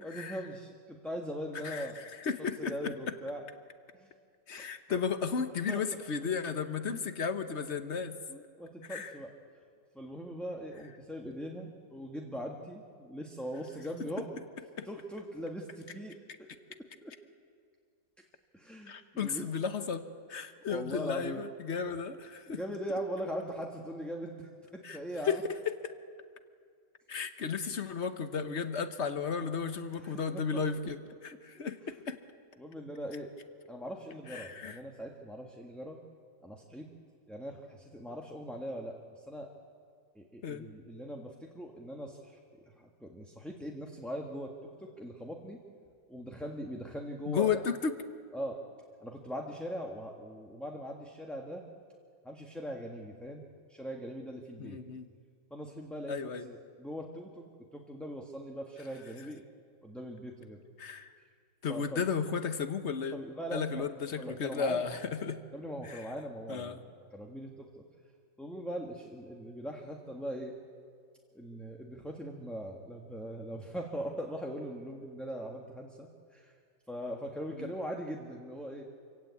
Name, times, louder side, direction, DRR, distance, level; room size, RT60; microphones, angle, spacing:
voice 1, 0.0-2.0 2.6-3.4 3.9-4.1 4.9-5.0 5.5-5.8 6.9-7.0 8.3-9.3 9.9-14.4 14.8-16.5 17.0-17.1 18.5-19.4 20.7-21.5 21.9-22.0 22.4-25.4 29.9-30.4 31.5-31.6 32.6-33.3 33.7-36.0 36.4-36.9 37.3-39.5 40.1-42.4 42.8-45.6 46.1-47.6 48.3-48.6 49.0-51.6 52.2-53.4 53.7-54.8 55.5-57.5 57.7-59.4 59.8-60.6 61.7-62.0 63.1-63.8 64.2-64.9 65.5-66.8 67.1-67.8 68.4-70.5 71.3-76.5 76.9-78.9, equal, ahead, 0 dB, 1.3 m, -41 dB
voice 2, 1.6-2.9 4.5-8.2 8.9-9.2 14.8-14.9 18.9-22.6 24.8-25.0 25.3-25.4 25.7-25.9 27.1-32.2 34.3-34.8 40.4-40.7 47.3-47.9 54.6-55.1 56.1-56.5 60.8-61.1 61.6-63.2 63.5-65.4 65.8-66.1 66.5-66.8 77.6-77.7, left 6 dB, 45° left, 10 dB, 1.1 m, -34 dB
26.0 x 16.5 x 8.4 m, 2.1 s
omnidirectional pair, 1.9 m